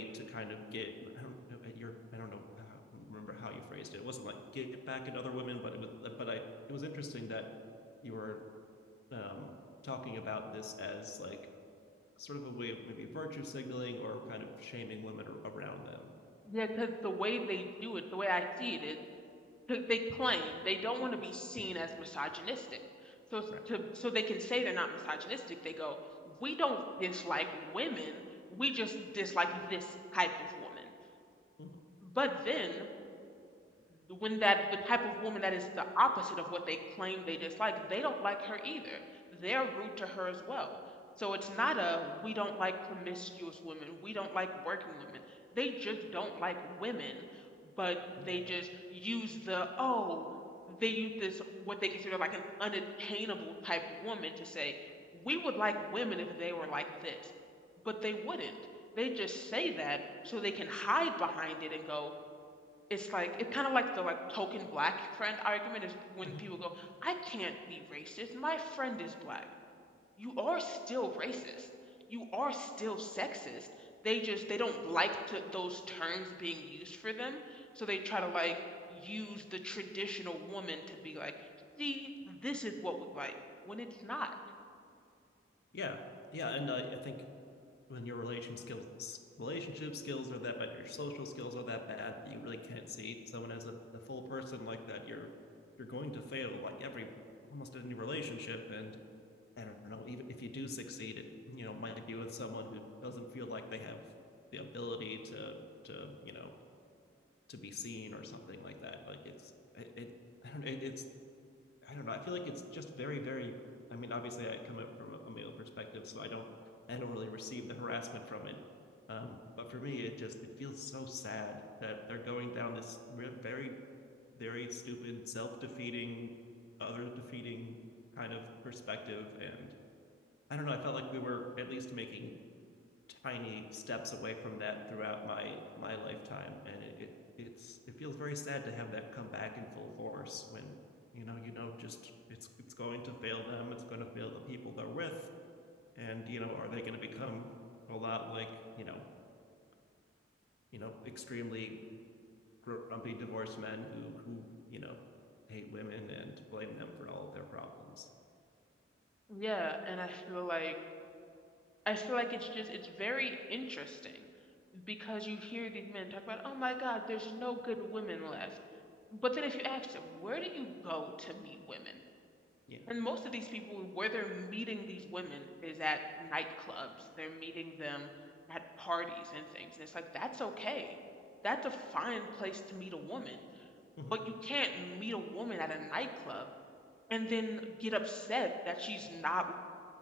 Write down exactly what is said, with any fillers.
to kind of get, I don't know, your, I don't know, how, remember how you phrased it. It wasn't like get back at other women, but it was, but I, it was interesting that you were um, talking about this as like sort of a way of maybe virtue signaling or kind of shaming women around them. Yeah, because the way they do it, the way I see it is, because they claim they don't want to be seen as misogynistic. So, right. to, so they can say they're not misogynistic. They go, we don't dislike women, we just dislike this type of woman. Mm-hmm. But then, when that the type of woman that is the opposite of what they claim they dislike, they don't like her either. They're rude to her as well. So it's not a, we don't like promiscuous women, we don't like working women. They just don't like women, but they just use the, oh, they use this, what they consider like an unattainable type of woman to say, we would like women if they were like this. But they wouldn't. They just say that so they can hide behind it and go, it's like, it's kind of like the like token black friend argument is when people go, I can't be racist, my friend is black. You are still racist. You are still sexist. They just, they don't like to, those terms being used for them. So they try to like use the traditional woman to be like, see, this is what we like, when it's not. Yeah, yeah, and uh, I think when your relation skills, relationship skills are that bad, your social skills are that bad, you really can't see someone as a, a full person like that, you're you're going to fail like every, almost any relationship, and I don't know, even if you do succeed, it, you know, might be with someone who doesn't feel like they have the ability to, to you know, to be seen or something like that. Like it's, it, it I don't know, it's, I don't know, I feel like it's just very, very, I mean, obviously I come up from a male perspective, so I don't, I don't really receive the harassment from it. Um, but for me, it just, it feels so sad that they're going down this very, very stupid, self-defeating, other-defeating kind of perspective, and I don't know, I felt like we were at least making tiny steps away from that throughout my my lifetime, and it, it it's it feels very sad to have that come back in full force when you know you know just it's it's going to fail them, it's going to fail the people they're with, and you know are they going to become a lot like you know you know extremely grumpy divorced men who who you know hate women and blame them for all of their problems. Yeah, and I feel like I feel like it's just it's very interesting because you hear these men talk about, oh my God, there's no good women left. But then if you ask them, where do you go to meet women? Yeah. And most of these people, where they're meeting these women is at nightclubs. They're meeting them at parties and things. And it's like, that's okay. That's a fine place to meet a woman. Mm-hmm. But you can't meet a woman at a nightclub and then get upset that she's not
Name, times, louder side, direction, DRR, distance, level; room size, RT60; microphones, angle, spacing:
voice 1, 0.0-6.4 6.7-7.4 8.0-8.4 9.1-9.6 9.8-11.4 12.2-16.1 23.5-23.6 31.6-31.8 48.2-48.6 66.2-66.4 85.7-86.0 86.3-87.2 87.9-95.3 95.8-97.1 97.5-99.0 99.6-104.0 104.5-105.6 105.8-106.5 107.5-110.1 110.4-111.0 111.8-113.6 113.9-116.5 116.9-118.6 119.1-123.8 124.4-126.3 126.8-127.8 128.2-129.7 130.5-132.3 133.1-137.1 137.4-140.8 141.1-142.4 142.8-145.3 146.0-147.5 147.9-148.5 148.8-149.0 150.7-151.8 152.6-155.0 155.5-158.1 172.7-172.9 184.0-184.1, left 2 dB, 60° left, 8 dB, 0.6 m, -43 dB
voice 2, 16.4-19.0 19.7-26.0 26.3-28.2 28.5-30.9 32.0-32.9 33.9-40.8 41.2-47.5 47.8-50.3 50.7-54.7 55.1-57.3 57.8-58.5 58.9-62.1 62.9-69.5 70.2-71.7 72.1-78.6 78.9-81.3 81.8-83.3 83.7-84.4 159.3-160.7 161.9-164.3 164.7-168.6 169.1-172.0 172.9-178.1 178.5-181.0 181.4-183.6 184.1-186.5 187.1-189.5, left 1 dB, 5° left, 6 dB, 0.4 m, -37 dB
9.5 x 4.8 x 6.4 m, 2.4 s
head